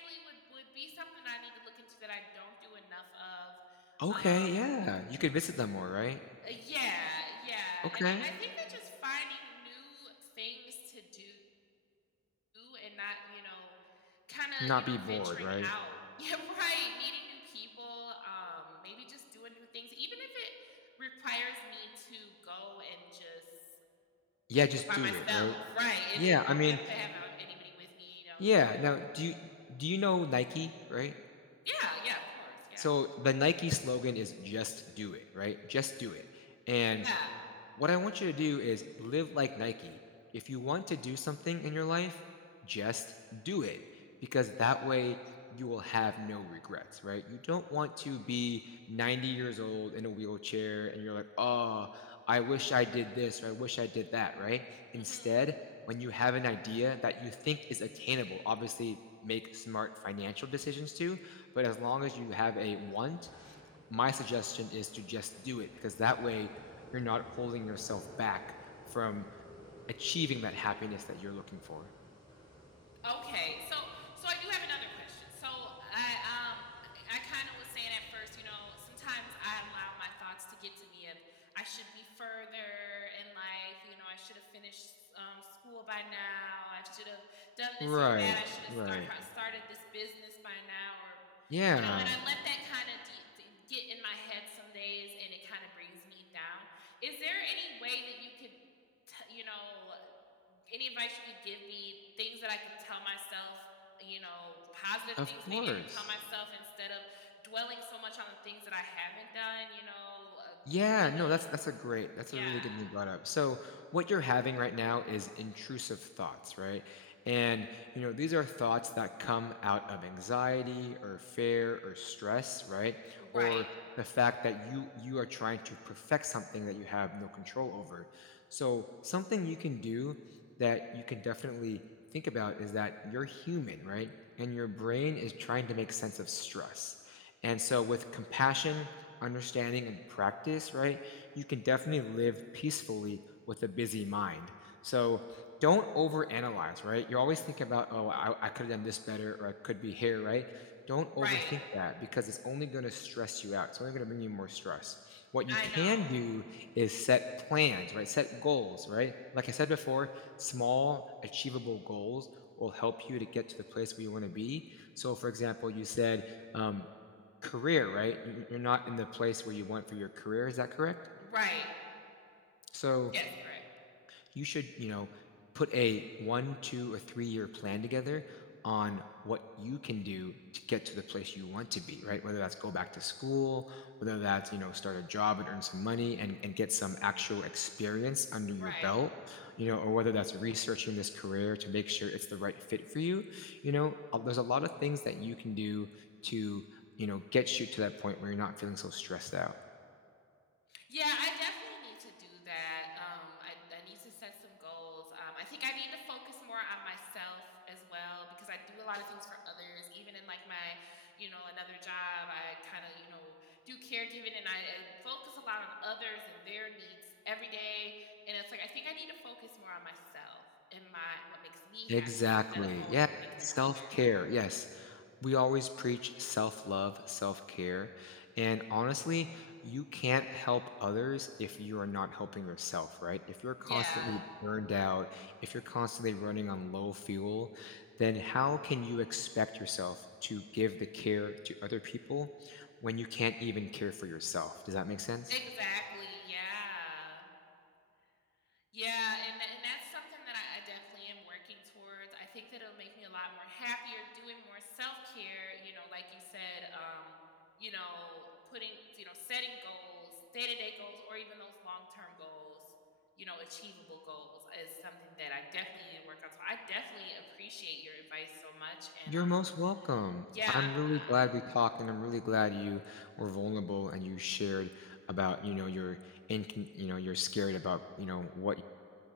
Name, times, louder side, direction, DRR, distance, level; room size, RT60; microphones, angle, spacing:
voice 1, 0.0-3.5 4.1-4.5 6.4-11.4 12.5-13.7 14.3-20.5 21.0-23.4 24.9-28.9 31.7-32.9 37.0-37.3 55.0-55.4 73.0-76.6 76.9-91.2 91.8-98.5 99.1-100.1 100.7-103.6 104.0-110.6 111.0-111.4 112.3-113.0 123.3-123.6 151.1-151.5 155.5-156.2 171.2-171.7 173.1-173.6 188.6-188.9 200.7-207.4 207.7-217.0 217.3-220.4 220.7-223.0 223.6-223.9 233.6-234.2 245.3-247.3 248.7-257.1 257.6-262.6 263.2-269.4 270.3-271.3, left 5 dB, 55° left, 6 dB, 1.7 m, -42 dB
voice 2, 4.0-6.2 7.9-8.3 14.6-15.7 24.5-25.5 26.2-26.9 28.4-29.4 29.7-31.1 32.8-37.1 37.8-40.0 40.3-42.2 42.6-44.0 44.3-55.5 55.9-59.0 59.2-63.6 63.9-66.5 66.9-69.2 69.9-71.9 87.8-88.4 88.7-89.1 91.5-92.1 105.2-106.1 110.7-123.6 124.0-131.8 132.1-134.1 134.4-138.9 139.2-143.2 143.6-151.4 151.7-162.3 162.6-166.9 167.4-171.0 172.7-173.1 174.1-175.2 175.5-199.5 221.9-223.1 223.4-245.4 269.1-278.6, left 6 dB, 80° left, 13 dB, 0.4 m, -34 dB
sound 1, 62.5-79.8, equal, 25° left, 5.0 m, -56 dB
27.5 x 12.5 x 8.2 m, 2.6 s
head